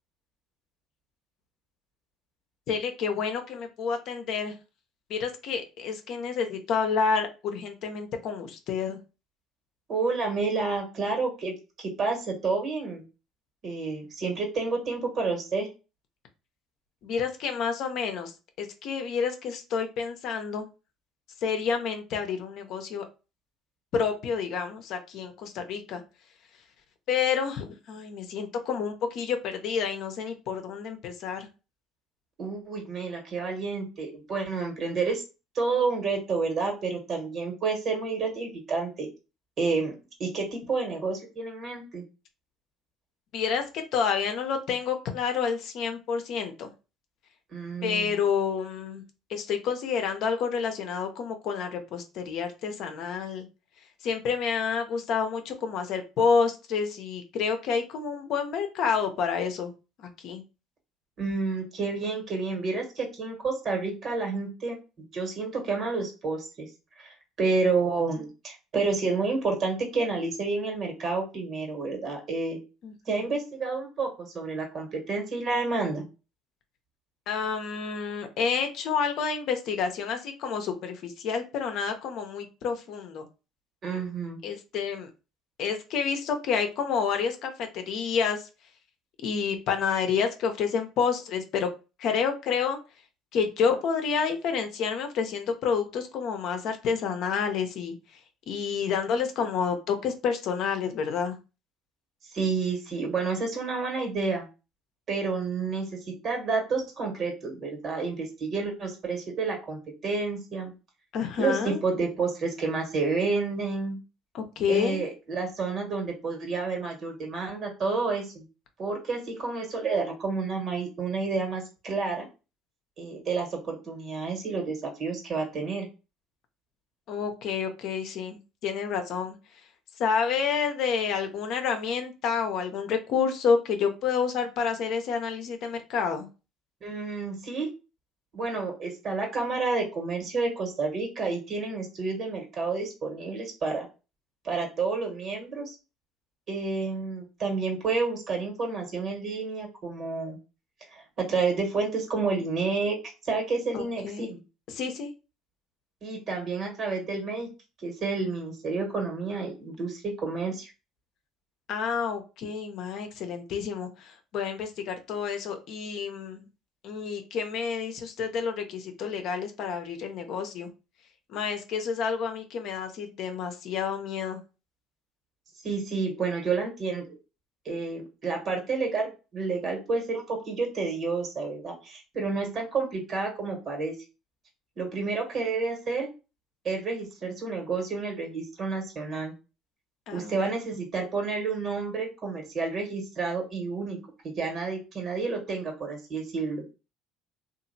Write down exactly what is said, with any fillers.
Cele, qué bueno que me pudo atender. Vieras que es que necesito hablar urgentemente con usted. Hola, Mela, claro, ¿qué, qué pasa? ¿Todo bien? Eh, siempre tengo tiempo para usted. Vieras que más o menos, es que vieras que estoy pensando seriamente abrir un negocio propio, digamos, aquí en Costa Rica, pero ay, me siento como un poquillo perdida y no sé ni por dónde empezar. Uy, Mela, qué valiente. Bueno, emprender es todo un reto, ¿verdad? Pero también puede ser muy gratificante. Em, ¿y qué tipo de negocio tiene en mente? Vieras que todavía no lo tengo claro al cien por ciento, Mm, pero mm, estoy considerando algo relacionado como con la repostería artesanal. Siempre me ha gustado mucho como hacer postres y creo que hay como un buen mercado para eso aquí. mm, qué bien, qué bien. Vieras que aquí en Costa Rica la gente, yo siento que ama los postres, pero, pero sí es muy importante que analice bien el mercado primero, ¿verdad? Eh, ¿se ha Ujú. investigado un poco sobre la competencia y la demanda? Am, he hecho algo de investigación así como superficial, pero nada como muy profundo. Ujú. Este, es que he visto que hay como varias cafeterías y panaderías que ofrecen postres, pero creo, creo que yo podría diferenciarme ofreciendo productos como más artesanales y, y dándoles como toques personales, ¿verdad? Sí, sí, bueno, esa es una buena idea, pero necesita datos concretos, ¿verdad? Investigue los precios de la competencia, los Ajá, tipos de postres que más se venden, ok. eh, las zonas donde podría haber mayor demanda, todo eso, porque así con eso le dará como una, mai- una idea más clara eh, de las oportunidades y los desafíos que va a tener. Ok, ok, sí, tienen razón. ¿Sabe de alguna herramienta o algún recurso que yo pueda usar para hacer ese análisis de mercado? Mm, sí, bueno, está la Cámara de Comercio de Costa Rica y tienen estudios de mercado disponibles para, para todos los miembros. Em, también puede buscar información en línea como a través de fuentes como el INEC, ¿sabe qué es el Ok. INEC? Sí. Sí, sí. Y también a través del M E I C, que es el Ministerio de Economía, Industria y Comercio. Ah, ok, ma, excelentísimo. Voy a investigar todo eso. ¿Y, mm, ¿y qué me dice usted de los requisitos legales para abrir el negocio? Ma, es que eso es algo a mí que me da así demasiado miedo. Sí, sí, bueno, yo la entiendo. Eh, la parte legal, legal puede ser un poquillo tediosa, ¿verdad? Pero no es tan complicada como parece. Lo primero que debe hacer es registrar su negocio en el registro nacional. Usted va a Ah, necesitar ponerle un nombre comercial registrado y único, que ya nadie, que nadie lo tenga, por así decirlo.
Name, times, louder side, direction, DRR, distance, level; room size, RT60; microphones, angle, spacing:
voice 1, 2.7-4.5 5.1-9.0 17.0-20.7 21.4-23.0 23.9-26.0 27.1-31.5 43.3-46.7 47.8-49.0 49.3-53.5 54.0-59.7 60.0-60.4 72.8-73.3 77.3-83.3 84.4-85.1 85.6-88.5 89.2-91.7 92.0-92.8 93.3-97.9 98.5-101.4 111.1-111.8 114.3-115.1 127.1-129.4 130.0-136.3 153.7-154.3 154.7-155.1 161.7-166.5 166.8-170.7 171.3-174.4 190.1-190.3, left 6 dB, 65° left, 5 dB, 0.6 m, -29 dB
voice 2, 9.9-13.0 13.6-15.7 32.4-35.2 35.5-39.1 39.6-39.9 40.2-42.0 47.5-48.1 61.2-64.8 65.1-66.7 67.0-72.6 73.1-76.0 83.8-84.4 102.3-104.5 105.1-110.7 111.4-114.0 114.7-118.4 118.8-122.3 123.0-125.9 136.8-137.7 138.3-143.9 144.4-145.7 146.5-150.4 150.9-153.0 153.2-154.4 156.0-157.5 157.8-160.7 175.6-177.2 177.6-183.9 184.8-186.1 186.6-189.3 190.1-194.0 194.2-196.6, right 4 dB, 50° right, 1 dB, 1.4 m, -30 dB
2.8 x 2.5 x 2.6 m, 0.30 s
hypercardioid pair, 70°, 0 cm